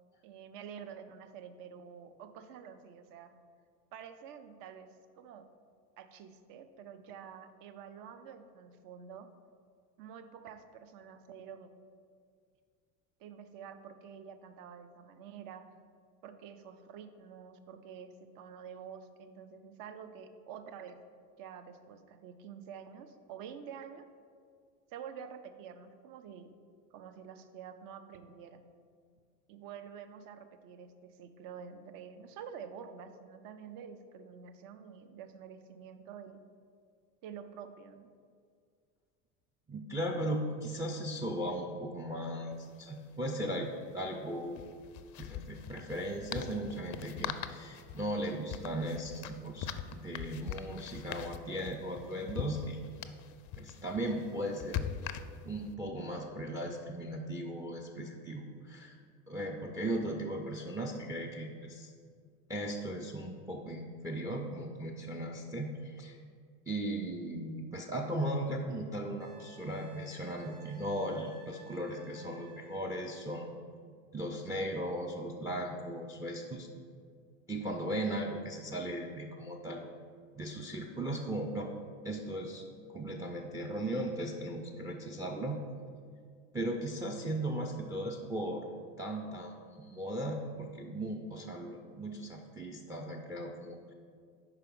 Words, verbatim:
eh, me alegro de no nacer en Perú o cosas así, o sea, parecen tal vez como a chiste, pero ya evaluando el trasfondo, muy pocas personas se dieron a investigar por qué ella cantaba de esa manera, por qué esos ritmos, por qué ese tono de voz. Entonces es algo que otra vez, ya después casi de quince años o veinte años, se vuelve a repetir, ¿no? Es como si, como si la sociedad no aprendiera. Y volvemos a repetir este ciclo entre, no solo de burlas, sino también de discriminación y desmerecimiento de, de lo propio, ¿no? Claro, pero quizás eso va un poco más, o sea, puede ser al- algo quizás de preferencias. Hay mucha gente que no le gustan esos tipos de música o, atie- o atuendos, y pues también puede ser un poco más por el lado discriminativo o despreciativo. Eh, porque hay otro tipo de personas que cree que pues esto es un poco inferior, como tú mencionaste, y pues ha tomado ya como tal una postura mencionando que no, l- los colores que son los mejores son los negros o los blancos o estos, y cuando ven algo que se sale de como tal de su círculo es como, no, esto es completamente erróneo, entonces tenemos que rechazarlo. Pero quizás siento más que todo es por tanta moda, porque mu- o sea, lo- muchos artistas han creado como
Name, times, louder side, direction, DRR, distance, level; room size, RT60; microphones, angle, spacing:
voice 1, 0.2-3.3 3.9-5.5 6.0-9.3 10.0-11.7 13.2-15.6 16.2-21.0 21.4-24.0 24.9-26.5 26.9-28.6 29.5-36.4 37.2-38.1, right 7 dB, 55° right, 9 dB, 0.7 m, -48 dB
voice 2, 39.7-44.6 45.2-52.8 53.6-54.9 55.4-58.9 59.3-61.9 62.5-66.2 66.7-73.5 74.1-76.7 77.5-79.8 80.3-81.7 82.0-82.6 82.9-85.6 86.5-88.7 89.0-93.9, right 1 dB, 10° right, 2 dB, 0.4 m, -37 dB
sound 1, 42.5-42.6 42.8-43.0 44.5-55.7, left 10 dB, 45° left, 0.5 m, -42 dB
Wind instrument woodwind instrument, 69.2-73.4 76.1-76.2, right 3 dB, 80° right, 1.0 m, -58 dB
4.9 x 4.8 x 6.0 m, 2.1 s
hypercardioid pair, 85°, 42 cm